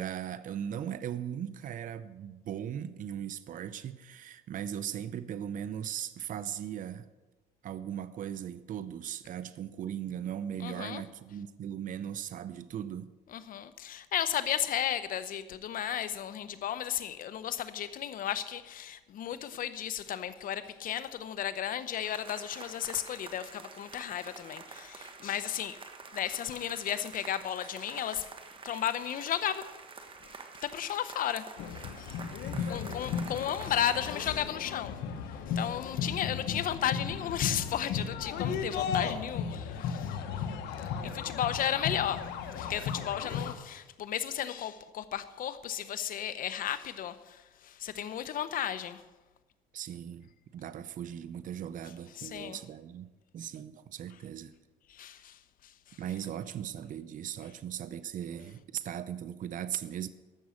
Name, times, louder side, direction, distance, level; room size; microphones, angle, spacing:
voice 1, 0.0-7.1 7.6-13.1 32.5-32.8 49.7-53.1 53.3-54.5 56.0-60.1, right 9 dB, 50° right, 0.7 m, -38 dB
voice 2, 10.6-11.0 13.3-25.8 26.1-28.3 28.6-29.7 30.2-32.2 32.7-35.0 35.2-40.5 41.0-49.1 52.1-52.6 54.1-54.2 54.9-56.0, left 10 dB, 55° left, 0.8 m, -34 dB
sound 1, 22.0-34.3, right 4 dB, 30° right, 1.3 m, -48 dB
sound 2, 31.6-43.5, left 6 dB, 80° left, 1.2 m, -35 dB
14.0 x 6.3 x 7.2 m
cardioid pair, 110°, 17 cm